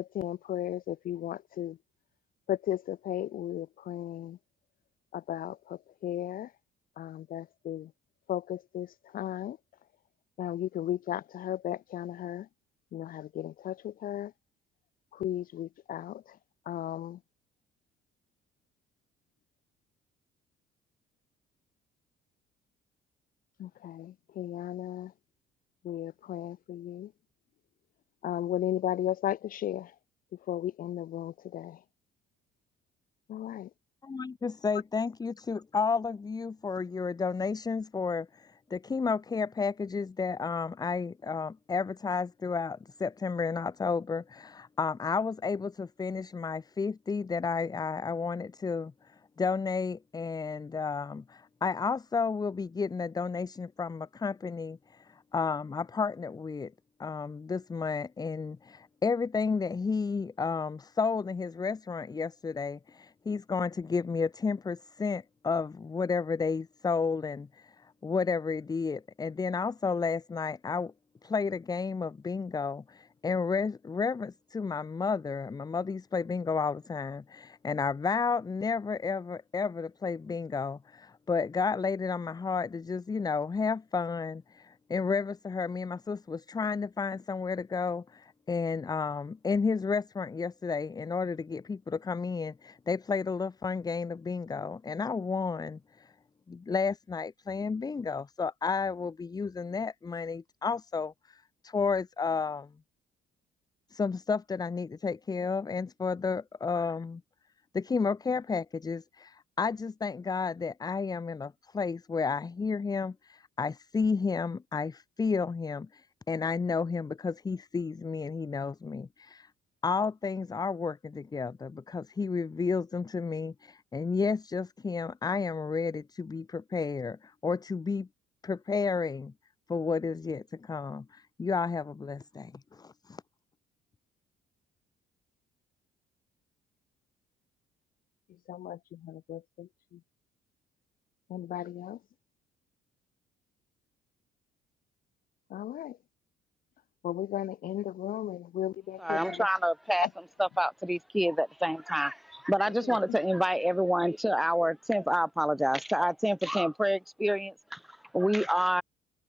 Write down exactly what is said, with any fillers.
ten prayers. If you want to participate, we're praying about prepare. Um, that's the focus this time. Now you can reach out to her, back channel her. You know how to get in touch with her. Please reach out. Um, okay, Kiana, we're praying for you. Um, would anybody else like to share before we end the room today? All right. I want to say thank you to all of you for your donations for the chemo care packages that um, I um, advertised throughout September and October. Um, I was able to finish my fifty that I, I, I wanted to donate, and um, I also will be getting a donation from a company um, I partnered with um, this month, and everything that he um, sold in his restaurant yesterday, he's going to give me a ten percent of whatever they sold and whatever it did. And then also last night, I played a game of bingo in re- reverence to my mother. My mother used to play bingo all the time, and I vowed never, ever, ever to play bingo. But God laid it on my heart to just, you know, have fun in reverence to her. Me and my sister was trying to find somewhere to go. And um, in his restaurant yesterday, in order to get people to come in, they played a little fun game of bingo. And I won last night playing bingo. So I will be using that money also towards um, some stuff that I need to take care of, and for the um, the chemo care packages. I just thank God that I am in a place where I hear him, I see him, I feel him, and I know him because he sees me and he knows me. All things are working together because he reveals them to me. And yes, just Kim, I am ready to be prepared, or to be preparing for what is yet to come. You all have a blessed day. Thank you so much. You have a blessed day too. Anybody else? All right. Well, we're going to end the room, and we'll be back. Sorry, I'm trying to pass some stuff out to these kids at the same time. But I just wanted to invite everyone to our tenth, I apologize, to our ten for ten prayer experience. We are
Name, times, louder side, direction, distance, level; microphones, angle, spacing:
voice 1, 0.0-1.8 2.5-4.4 5.1-6.5 7.0-7.9 8.3-9.6 10.4-12.5 12.9-14.3 15.1-16.4 16.7-17.2 23.6-25.1 25.8-27.1 28.2-29.9 30.5-31.8 33.3-33.7 138.5-139.7 141.3-142.0 145.5-146.0 147.0-149.5 150.0-150.1 152.8-153.0, left 12 dB, 55° left, 1.0 m, -35 dB
voice 2, 34.0-56.7 57.0-70.9 71.2-96.1 96.5-102.7 103.9-107.2 107.7-119.5 119.8-128.1 128.4-129.3 129.7-133.2, left 5 dB, 25° left, 1.1 m, -32 dB
voice 3, 149.0-150.1 150.4-157.8 158.1-158.8, equal, ahead, 3.1 m, -27 dB
cardioid pair, 110°, 17 cm